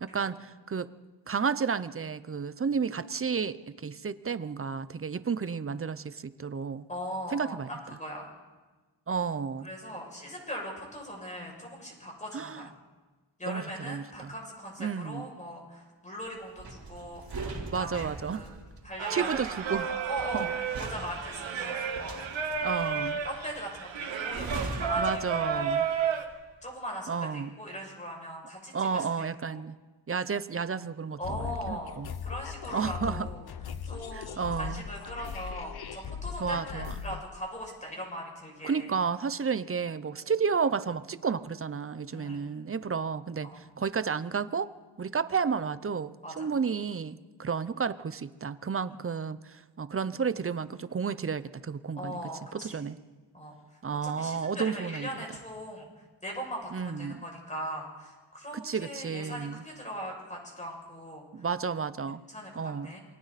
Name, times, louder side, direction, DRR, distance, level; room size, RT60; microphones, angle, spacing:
voice 1, 0.0-0.9 1.3-6.9 7.3-7.7 9.1-9.7 12.3-12.7 13.4-14.3 14.8-15.3 17.7-18.4 19.1-19.9 20.3-20.5 22.6-23.2 25.0-25.9 27.1-27.6 28.7-29.8 30.1-32.1 32.7-33.3 34.1-34.8 36.4-36.9 38.6-44.7 45.0-52.2 52.5-53.0 53.8-55.1 56.7-57.2 58.5-59.6 61.3-62.2 62.6-62.9, right 6 dB, 30° right, 14 dB, 0.6 m, -32 dB
voice 2, 6.9-8.3 9.6-12.7 13.4-17.4 17.7-18.5 18.8-19.3 20.1-22.2 22.8-22.9 23.2-25.7 26.6-29.6 31.2-33.4 33.8-38.9 42.1-42.4 43.4-43.6 46.2-46.5 48.9-49.0 51.9-52.9 53.3-53.6 54.0-55.9 56.2-61.2 62.3-63.0, equal, 15° left, -1 dB, 6.6 m, -40 dB
sound 1, 16.6-25.9 26.2-26.5, right 3 dB, 50° right, 3.8 m, -41 dB
Singing, 19.0-26.2, right 6 dB, 85° right, 1.9 m, -32 dB
sound 2, 31.2-37.2, left 7 dB, 55° left, 1.0 m, -39 dB
27.5 x 22.5 x 4.2 m, 1.3 s
wide cardioid pair, 125°, 44 cm